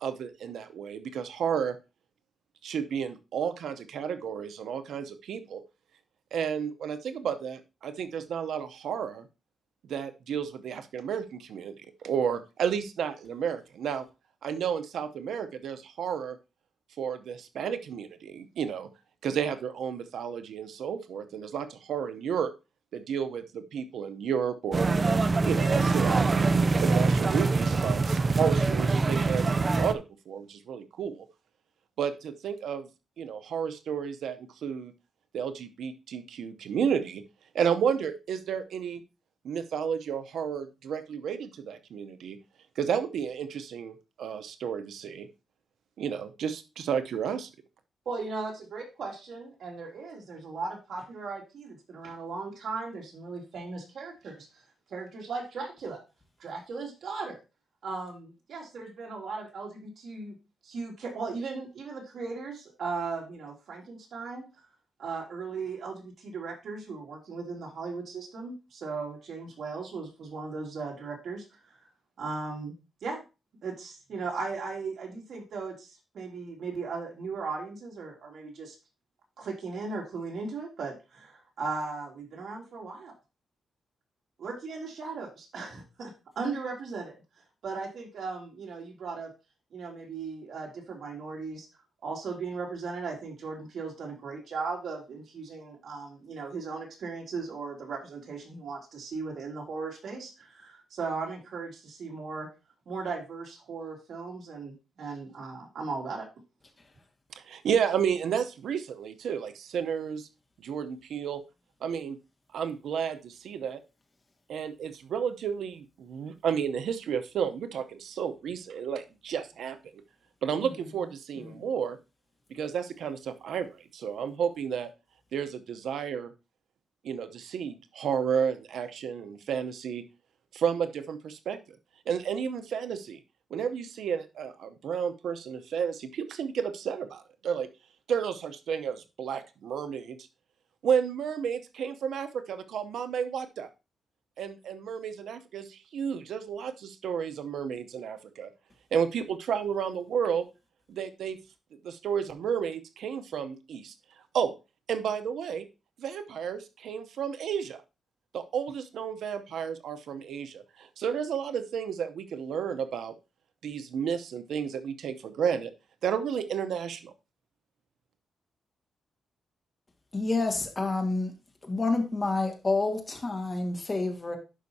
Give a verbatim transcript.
of it in that way, because horror should be in all kinds of categories and all kinds of people. And when I think about that, I think there's not a lot of horror that deals with the African-American community, or at least not in America. Now, I know in South America, there's horror for the Hispanic community, you know, because they have their own mythology and so forth. And there's lots of horror in Europe that deal with the people in Europe, or, you know, horror it before, which is really cool. But to think of, you know, horror stories that include the L G B T Q community, and I wonder, is there any mythology or horror directly related to that community? Because that would be an interesting uh, story to see, you know, just, just out of curiosity. Well, you know, that's a great question, and there is. There's a lot of popular I P that's been around a long time. There's some really famous characters, characters like Dracula, Dracula's daughter. Um, yes, there's been a lot of L G B T Q, well, even even the creators, uh, you know, Frankenstein, uh, early L G B T directors who were working within the Hollywood system. So James Whales was, was one of those uh, directors. Um, yeah, it's, you know, I, I, I do think, though, it's maybe maybe uh, newer audiences are, are maybe just clicking in or cluing into it, but uh, we've been around for a while. Lurking in the shadows, underrepresented. But I think, um, you know, you brought up, you know, maybe uh, different minorities also being represented. I think Jordan Peele's done a great job of infusing, um, you know, his own experiences or the representation he wants to see within the horror space. So I'm encouraged to see more more diverse horror films, and and uh, I'm all about it. Yeah, I mean, and that's recently too, like Sinners, Jordan Peele. I mean, I'm glad to see that. And it's relatively, I mean, the history of film, we're talking so recent, it like just happened. But I'm looking forward to seeing more, because that's the kind of stuff I write. So I'm hoping that there's a desire, you know, to see horror and action and fantasy from a different perspective. And and even fantasy. Whenever you see a, a, a brown person in fantasy, people seem to get upset about it. They're like, there's no such thing as black mermaids. When mermaids came from Africa, they're called Mame Wata. And, and mermaids in Africa is huge. There's lots of stories of mermaids in Africa. And when people travel around the world, they they the stories of mermaids came from East. Oh, and by the way, vampires came from Asia. The oldest known vampires are from Asia. So there's a lot of things that we can learn about these myths and things that we take for granted that are really international. Yes, um, one of my all-time favorite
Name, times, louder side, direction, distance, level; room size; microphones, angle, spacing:
voice 1, 0.0-1.8 2.6-5.6 6.3-9.3 9.9-11.7 12.0-14.0 14.4-16.4 17.0-18.9 19.2-22.5 22.9-24.8 25.4-31.3 32.0-32.9 33.2-34.9 35.3-37.2 37.5-39.0 39.4-42.4 42.8-45.3 46.0-47.5 107.5-110.3 110.6-111.4 111.8-112.2 112.5-113.8 114.5-119.8 120.4-122.0 122.5-124.9 125.3-126.3 127.0-130.0 130.5-131.6 132.1-133.2 133.5-137.7 138.1-140.2 140.8-143.7 144.4-148.5 148.9-150.4 150.9-151.4 151.8-153.9 154.3-154.5 154.9-155.6 156.0-157.8 158.3-163.1 163.6-165.7 166.0-167.1, right 7 dB, 80° right, 0.7 m, -32 dB
sound 1, 24.7-29.9, right 3 dB, 30° right, 0.4 m, -24 dB
voice 2, 48.0-54.6 54.9-56.0 56.4-57.4 57.8-60.4 60.6-64.4 65.0-71.9 72.2-72.7 73.0-73.2 73.6-78.7 79.4-83.1 84.4-87.1 87.6-89.3 89.7-91.7 92.0-102.5 102.8-106.3, right 4 dB, 65° right, 3.0 m, -37 dB
voice 3, 170.1-171.3 171.6-174.4, left 3 dB, 25° left, 1.7 m, -29 dB
11.0 x 5.3 x 2.7 m
wide cardioid pair, 145°, 0 cm